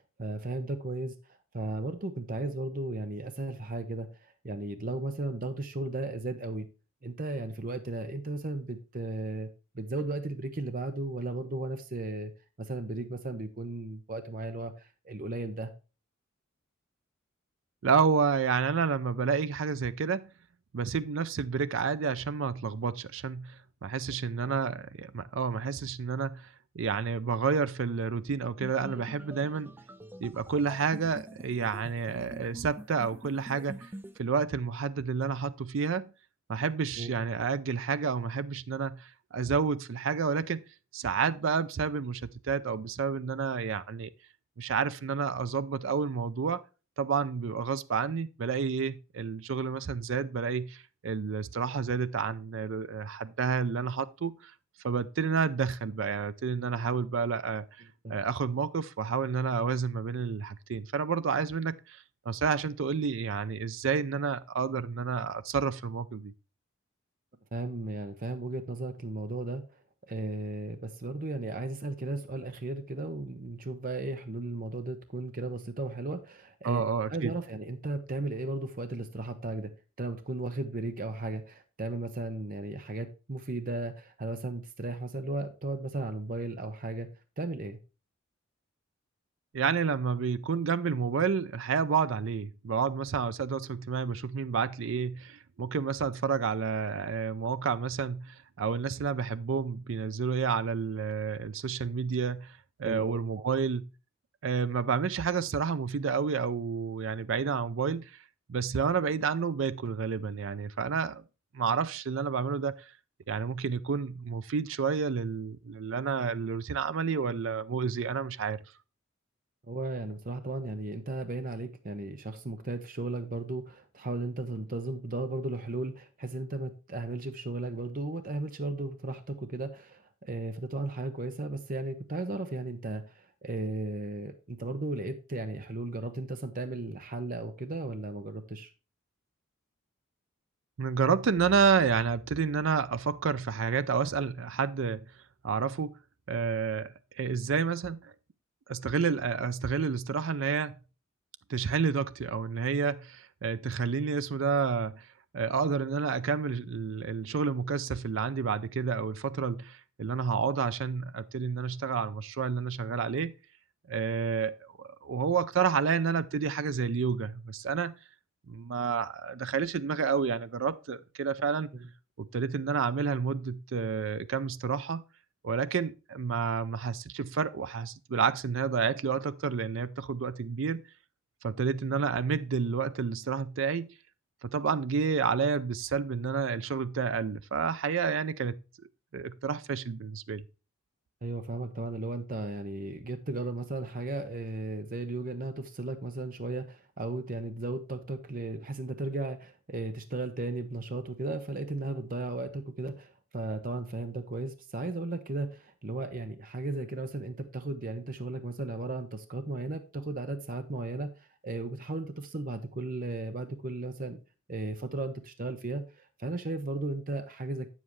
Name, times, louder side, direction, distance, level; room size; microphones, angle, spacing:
voice 1, 0.2-1.1 1.5-6.7 7.0-9.5 9.7-12.3 12.6-15.7 24.4-24.6 37.0-37.2 58.0-58.1 67.5-69.6 70.1-79.7 80.0-87.1 87.4-87.8 102.8-103.5 119.7-138.7 171.7-171.8 191.2-214.2 214.5-217.7, right 2 dB, 45° right, 0.8 m, -35 dB
voice 2, 17.8-20.3 20.7-23.6 23.8-26.5 26.8-29.7 30.2-33.9 34.2-36.1 36.5-40.6 40.9-44.1 44.6-46.6 47.0-54.5 54.8-57.7 58.1-66.3 76.6-77.3 89.5-103.9 104.4-108.1 108.5-111.2 111.5-112.9 113.3-118.6 140.8-145.0 145.4-146.0 146.3-148.1 148.7-150.8 151.5-155.1 155.3-163.3 163.9-168.0 168.5-171.7 172.2-175.0 175.4-180.8 181.4-183.9 184.4-188.6 189.1-190.4, right 6 dB, 70° right, 0.4 m, -30 dB
sound 1, 28.6-34.2, right 1 dB, 10° right, 0.4 m, -46 dB
Bowed string instrument, 145.2-145.5, right 2 dB, 25° right, 2.5 m, -56 dB
8.6 x 7.4 x 3.1 m
head